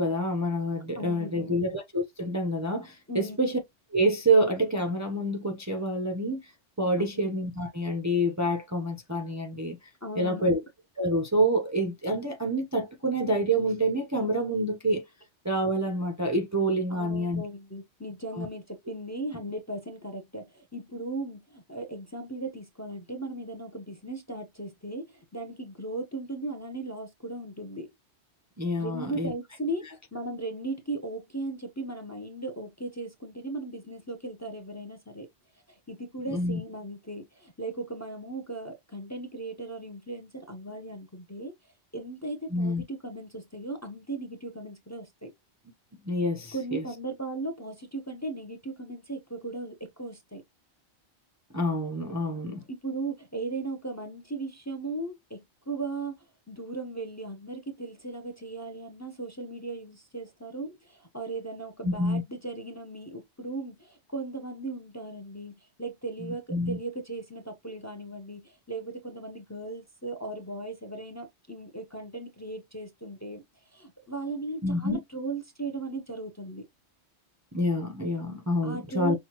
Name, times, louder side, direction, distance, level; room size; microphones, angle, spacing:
voice 1, 0.0-3.6 3.9-6.4 6.8-9.8 10.2-10.6 11.0-15.0 15.4-17.4 18.4-18.5 28.6-29.3 36.3-36.6 42.5-42.8 46.0-46.8 51.5-52.6 61.8-62.2 66.2-66.8 74.6-75.0 77.5-79.2, right 1 dB, 20° right, 0.7 m, -27 dB
voice 2, 1.0-1.6 3.1-3.4 7.0-7.2 10.0-10.6 16.9-27.9 28.8-29.8 30.1-35.3 35.7-41.5 41.9-45.3 46.5-50.4 52.5-56.2 56.5-73.4 73.7-76.7 78.6-79.2, right 2 dB, 15° left, 0.8 m, -37 dB
5.9 x 2.4 x 2.9 m
omnidirectional pair, 1.1 m